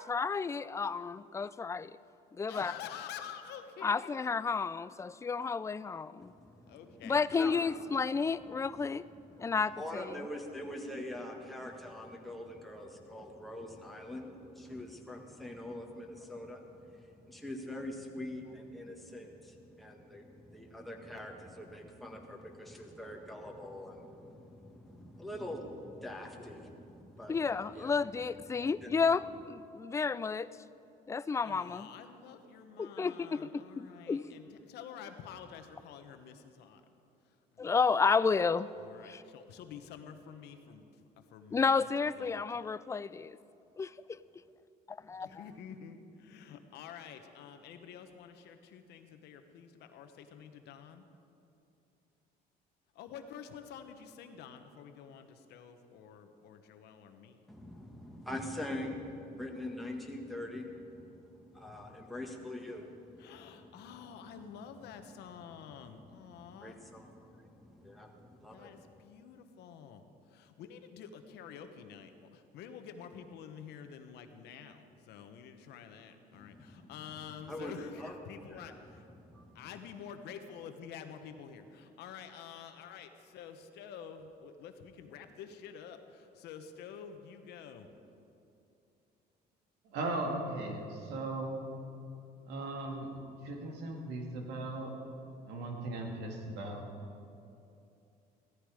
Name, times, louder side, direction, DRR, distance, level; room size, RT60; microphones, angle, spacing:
voice 1, 0.0-2.0 2.3-2.7 3.8-6.3 7.0-9.0 9.4-10.1 27.3-30.5 31.1-31.9 32.8-34.3 37.6-38.7 39.1-39.2 41.5-43.4 43.8-43.9 45.1-45.4, left 5 dB, 15° left, 16 dB, 0.3 m, -31 dB
voice 2, 2.5-4.1 6.7-7.2 31.4-36.8 37.5-37.6 38.7-41.1 41.3-42.7 45.1-51.1 52.9-57.4 63.2-66.8 68.4-79.1 79.5-87.9, left 7 dB, 80° left, 8 dB, 1.2 m, -49 dB
voice 3, 6.2-7.5 8.5-27.9 28.3-29.0 57.5-63.7 66.1-68.9 76.3-77.0 77.5-78.8 79.2-79.7, left 1 dB, ahead, 0 dB, 1.8 m, -44 dB
voice 4, 89.8-91.6 92.5-94.9 95.4-96.8, right 2 dB, 85° right, 2 dB, 2.2 m, -38 dB
16.5 x 14.0 x 5.0 m, 2.7 s
cardioid pair, 110°, 17 cm